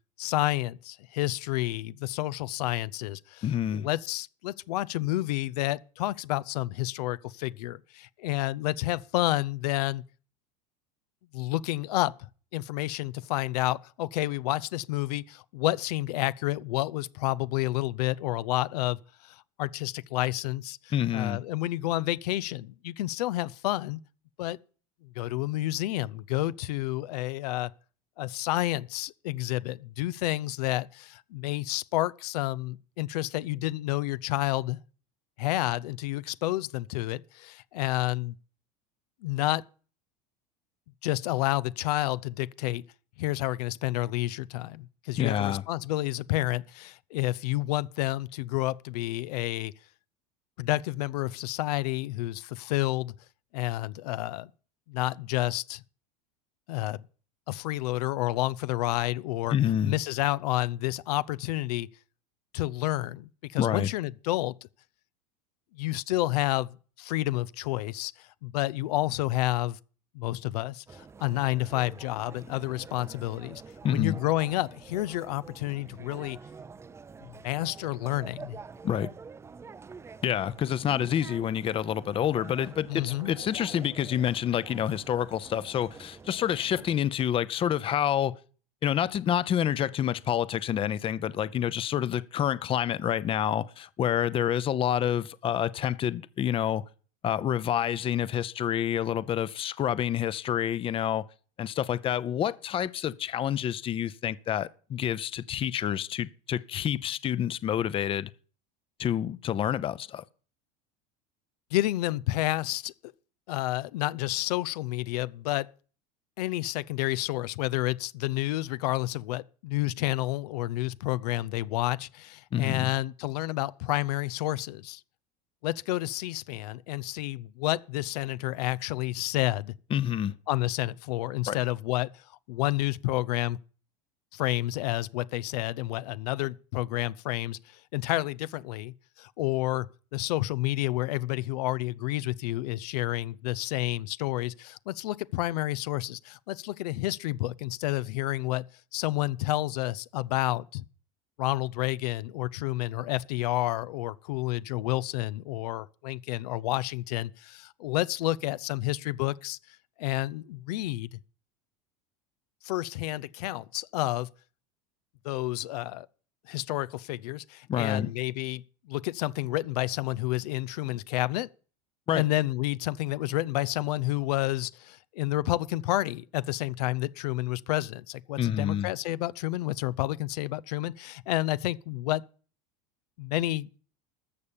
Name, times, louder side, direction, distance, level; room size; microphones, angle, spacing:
voice 1, 0.2-3.4 3.7-10.0 11.3-24.0 24.4-24.6 25.2-27.7 28.2-34.8 35.4-38.4 39.2-39.6 41.0-42.8 43.2-49.7 50.6-53.1 53.5-54.5 54.9-55.8 56.7-57.0 57.5-59.5 59.8-61.9 62.5-64.5 65.7-69.8 70.1-73.6 73.9-76.4 77.2-78.6 82.9-83.3 111.7-113.1 113.5-115.7 116.4-125.0 125.6-129.7 130.5-132.1 132.5-133.6 134.3-139.9 140.1-148.6 148.9-150.8 151.4-159.6 160.0-161.2 162.6-164.3 165.2-166.1 166.5-171.5 172.1-182.2 183.2-183.8, left 17 dB, 85° left, 0.6 m, -30 dB
voice 2, 3.4-3.9 20.9-21.4 45.2-45.6 59.5-60.0 63.6-63.9 73.8-74.2 78.8-79.1 80.2-88.4 88.8-96.8 97.2-101.3 101.6-108.3 109.0-110.2 122.5-122.9 129.9-130.4 131.5-131.6 167.7-168.1 172.1-172.2 178.4-178.9, left 10 dB, 30° left, 0.6 m, -28 dB
sound 1, 70.9-87.0, right 5 dB, 15° right, 0.5 m, -47 dB
13.5 x 6.8 x 7.2 m
supercardioid pair, 130°, 20 cm